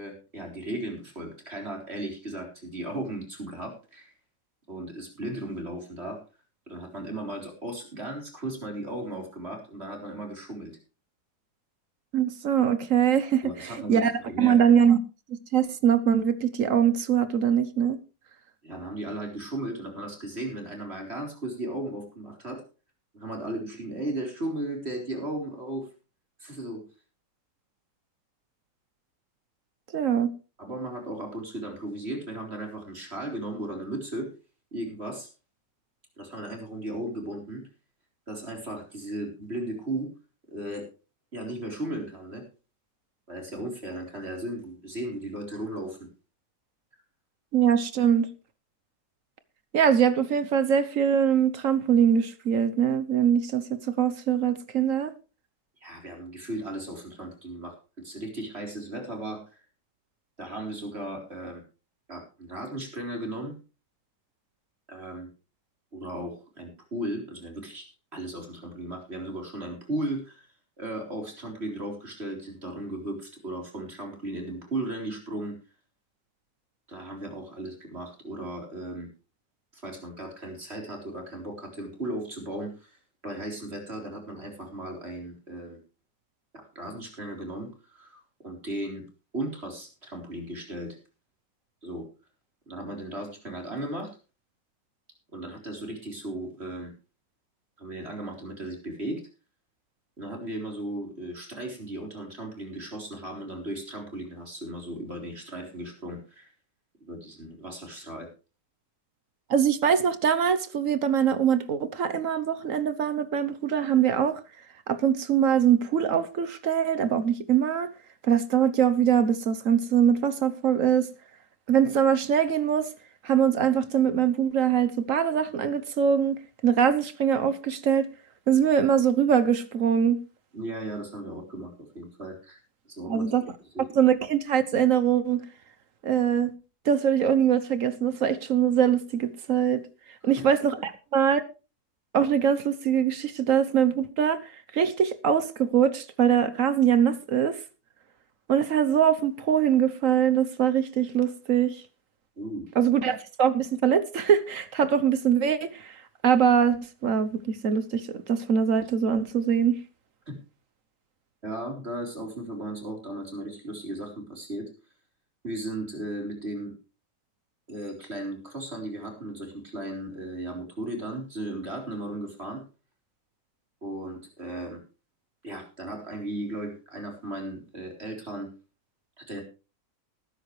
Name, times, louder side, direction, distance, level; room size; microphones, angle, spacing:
voice 1, 0.0-4.1 4.7-6.2 6.7-10.8 13.4-14.6 18.6-22.6 23.1-25.9 26.4-26.8 30.6-34.3 34.7-35.3 36.2-37.6 38.3-40.1 40.5-40.9 41.3-42.4 43.3-46.1 55.8-59.6 60.4-61.6 62.1-63.5 64.9-65.3 65.9-70.5 70.8-75.5 76.9-79.1 79.7-83.0 83.2-85.8 86.5-89.0 89.3-91.0 91.8-92.1 92.7-94.1 95.3-96.9 97.8-99.2 100.2-106.5 107.1-108.3 130.5-132.6 132.9-133.3 133.7-133.8 140.2-140.5 152.4-152.7 160.3-160.4 161.4-164.7 165.4-166.7 167.7-172.6 173.8-174.8 175.4-178.5 179.2-179.4, right 1 dB, 35° right, 4.3 m, -36 dB
voice 2, 12.1-14.1 14.4-15.0 15.3-18.0 29.9-30.3 47.5-48.3 49.7-55.1 109.5-114.4 114.9-117.9 118.3-121.1 121.7-122.9 123.2-126.4 126.6-128.1 128.5-130.2 133.1-133.4 133.9-135.4 136.0-136.5 136.9-139.8 140.2-141.4 142.1-144.4 144.7-147.6 148.5-151.7 152.8-155.9 156.2-159.8, right 8 dB, 55° right, 1.2 m, -23 dB
19.0 x 10.0 x 3.3 m
omnidirectional pair, 1.9 m